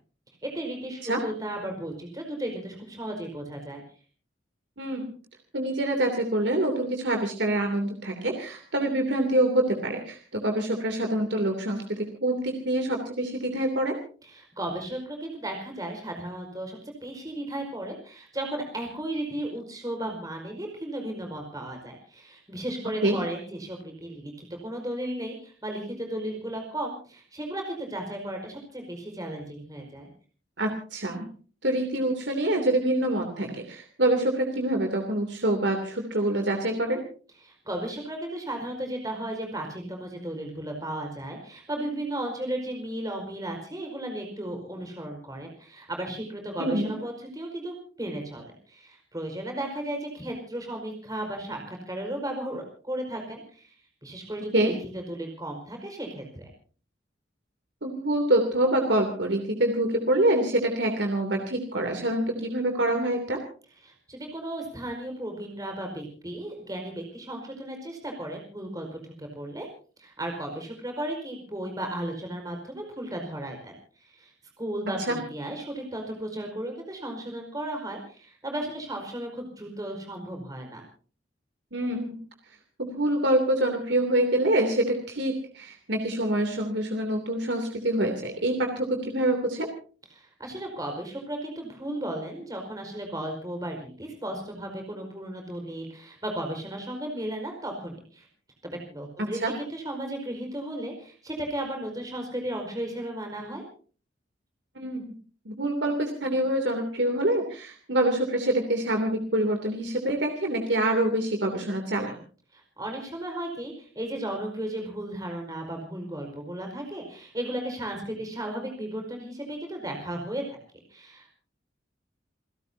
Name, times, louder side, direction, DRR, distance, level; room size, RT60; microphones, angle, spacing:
voice 1, 0.4-3.8 14.2-24.3 24.6-30.1 37.4-53.7 54.0-56.5 63.8-69.6 70.0-74.3 74.6-80.8 90.1-98.3 98.6-103.6 112.5-120.6 120.9-121.3, right 1 dB, 20° right, 2 dB, 5.0 m, -35 dB
voice 2, 4.8-5.1 5.5-14.0 23.0-23.2 30.6-31.3 31.6-37.0 46.6-46.9 54.5-54.7 57.8-63.4 75.1-75.2 81.7-82.2 82.8-89.7 99.2-99.5 104.7-105.1 105.4-112.2, right 1 dB, 70° right, 4 dB, 3.0 m, -26 dB
30.0 x 17.0 x 2.8 m, 0.40 s
head